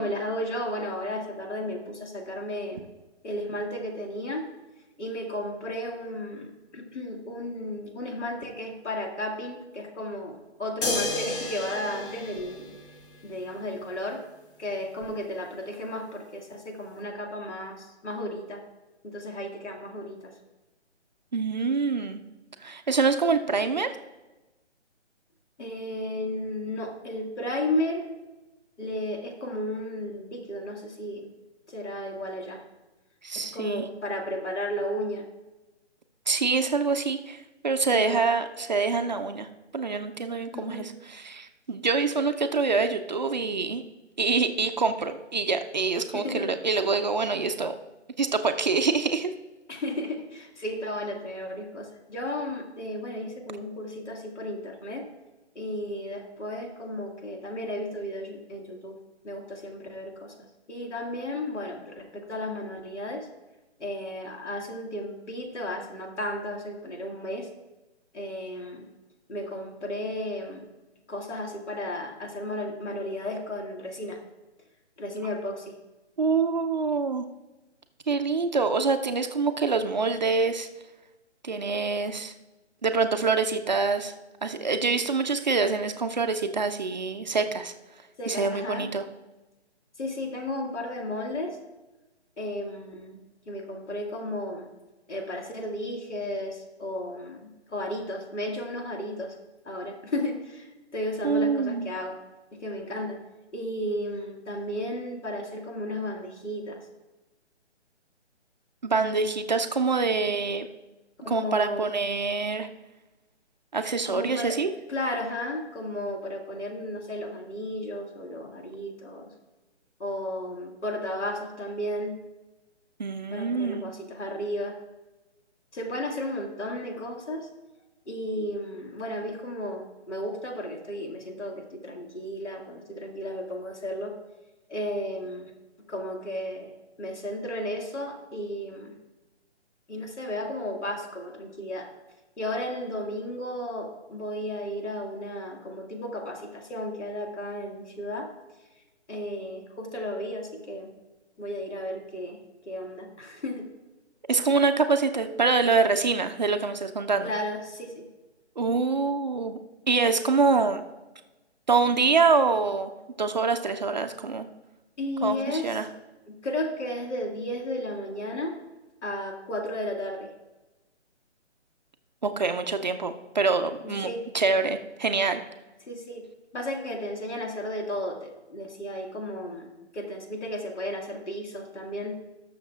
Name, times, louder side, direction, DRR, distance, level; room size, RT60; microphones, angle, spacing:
voice 1, 0.0-2.9 3.2-4.5 5.0-12.7 13.2-14.2 14.6-18.6 19.0-20.3 25.6-28.1 28.8-31.3 31.7-32.6 33.5-35.3 37.9-38.2 40.5-40.9 46.1-46.5 49.7-55.1 55.6-59.0 59.2-63.3 63.8-67.5 68.1-68.9 69.3-70.6 71.1-74.2 75.0-75.8 88.2-88.9 90.0-91.6 92.4-93.2 93.5-94.7 95.1-99.4 99.7-102.2 102.5-103.2 103.5-106.9 111.2-111.9 114.0-114.6 114.9-119.3 120.0-122.2 123.3-124.8 125.7-127.5 128.1-134.1 134.7-135.5 135.9-136.7 137.0-139.0 139.9-141.9 142.4-148.3 149.1-150.9 151.4-153.7 157.2-158.1 165.0-165.9 166.3-168.6 169.0-170.3 173.8-174.2 175.9-176.3 176.5-182.2, left 1 dB, 75° left, 2 dB, 2.0 m, -34 dB
sound 1, 10.8-13.3 15.0-15.1, left 2 dB, 50° left, 1.7 m, -32 dB
voice 2, 21.3-22.2 22.6-23.9 33.2-33.9 36.3-37.4 37.6-39.5 39.7-43.8 44.2-47.7 48.2-49.3 76.2-77.2 78.1-80.7 81.4-82.3 82.8-84.1 84.4-87.7 88.3-89.0 101.2-101.9 108.8-110.7 111.3-112.7 113.7-114.7 123.0-123.8 154.3-157.3 158.6-159.6 159.9-160.8 161.7-162.9 163.2-164.4 165.2-165.8 172.2-174.1 174.3-175.4, right 4 dB, 40° right, 7 dB, 0.5 m, -25 dB
19.5 x 6.5 x 2.4 m, 1.1 s
figure-of-eight pair, 155°, 35 cm